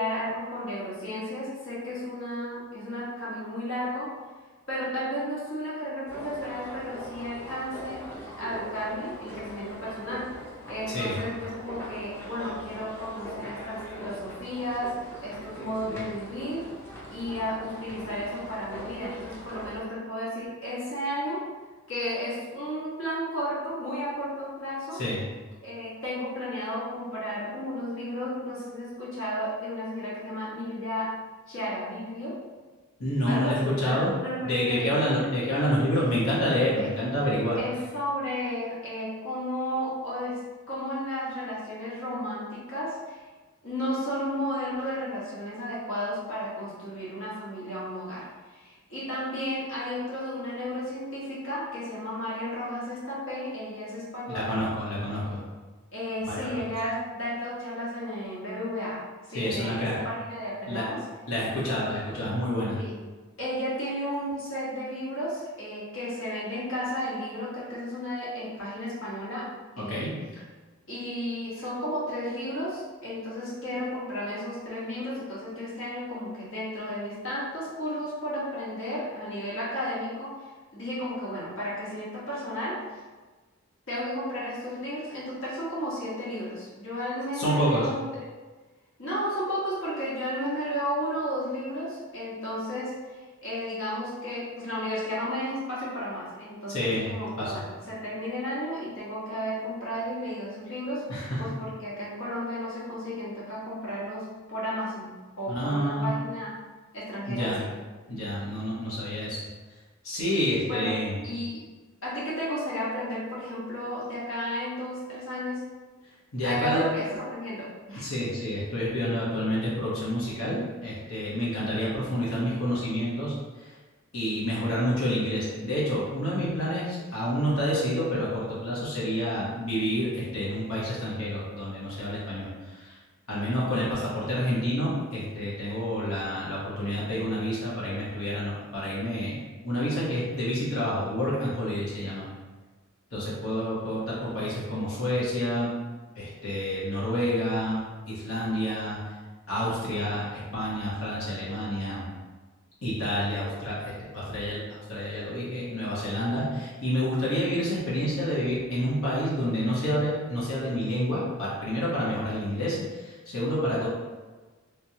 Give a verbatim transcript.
algo con neurociencias. Sé que es una, es un camino muy largo, pero tal vez no estudio una carrera profesional, pero sí alcance a educarme en crecimiento personal. Sí, Entonces es como que, bueno, quiero conocer estas filosofías, estos modos de vivir y a utilizar eso para mi vida. Entonces, por lo menos te puedo decir, ese año, que es un plan corto, muy a corto plazo, sí. eh, tengo planeado comprar como unos libros, no sé si has escuchado de una señora que se llama Lilia Chiaraviglio, No, no algo he así, una, escuchado. una ¿De, de qué referente hablan, de qué hablan los libros? Me encanta leer, me encanta averiguar. es sobre eh, cómo, o es, cómo en las relaciones románticas no son un modelo de relaciones adecuados para construir una familia o un hogar. Y también hay otro de una neurocientífica que se llama Marian Rojas Estapé, ella es La española. conozco, la conozco. Eh, Marian sí, Rojas. ella da estas charlas en el B B V A, Sí, sí, es una de esa crack. página de La, Aprendamos. la he escuchado, la he escuchado, es muy buena. Sí. Ella tiene un set de libros eh, que se vende en casa. El libro, creo que esa es una eh, página española. Ok. eh, y son como tres libros, entonces quiero comprarme esos tres libros. Entonces yo este año como que dentro de mis tantos cursos por aprender a nivel académico, dije como que bueno, para crecimiento personal tengo que comprar estos libros. En total son como siete libros. Yo al mes Son me pocos. leo tre- no, son pocos porque yo al mes me leo uno o dos libros. Entonces eh, digamos que pues, la universidad no me da espacio para más. Entonces dije Sí, como que bueno, pasa. se termina el año y tengo que haber comprado y leído esos libros, pues porque acá en Colombia no se consiguen, toca comprarlos por Amazon o por una Ah, página extranjera, ya, sí. ya, no, no, no sabía eso. Sí, Bueno, este, ¿y a ti qué te gustaría aprender, por ejemplo, de acá en dos, tres años? de ¿Hay algo acá, que estés aprendiendo? sí, sí, estoy estudiando actualmente producción musical. Este, me encantaría profundizar mis conocimientos y mejorar mucho el inglés. De hecho, uno de mis planes aún no está decidido, pero a corto plazo sería vivir este, en un país extranjero donde no se habla español. Al menos con el pasaporte argentino, este, tengo la, la oportunidad de pedir una visa para irme a estudiar, a no- para irme, una visa que es de visa y trabajo, Work and Holiday se llama. Entonces puedo, puedo optar por países como Suecia, este, Noruega, Islandia, Austria, España, Francia, Alemania, Italia, Austra- este, Australia, Australia ya lo dije, Nueva Zelanda, y me gustaría vivir esa experiencia de vivir en un país donde no se hable, no se hable mi lengua, para, primero para mejorar el inglés, segundo para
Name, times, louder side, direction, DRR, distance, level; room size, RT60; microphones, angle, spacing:
voice 1, 0.0-4.1 4.7-8.0 8.4-10.3 10.7-15.0 15.2-16.6 17.1-21.4 21.9-25.0 25.6-31.1 31.5-32.4 33.2-35.2 36.8-36.9 37.5-40.4 40.7-43.2 43.6-54.6 55.9-59.0 59.3-61.0 62.7-62.9 63.4-69.5 69.8-70.1 70.9-82.8 83.9-88.0 89.0-101.0 101.4-106.5 106.9-107.7 110.6-110.9 111.2-111.6 112.0-115.6 116.4-118.1, equal, 70° left, -7 dB, 1.4 m, -33 dB
sound 1, 6.1-19.8, equal, 10° left, 0.5 m, -42 dB
voice 2, 10.9-11.2 25.0-25.2 33.0-34.1 34.4-37.6 54.3-55.4 56.3-56.5 59.3-60.0 60.7-60.9 61.3-62.8 69.8-70.1 87.3-87.9 96.7-97.6 101.1-101.4 105.5-106.1 107.3-107.7 108.1-109.4 110.0-111.2 116.3-116.8 118.0-123.8 124.1-133.0 133.3-139.4 139.6-142.3 143.1-145.7 146.1-147.8 148.1-149.1 149.5-152.1 152.8-163.9, equal, 90° left, -7 dB, 1.1 m, -28 dB
3.4 x 3.0 x 2.8 m, 1.3 s
head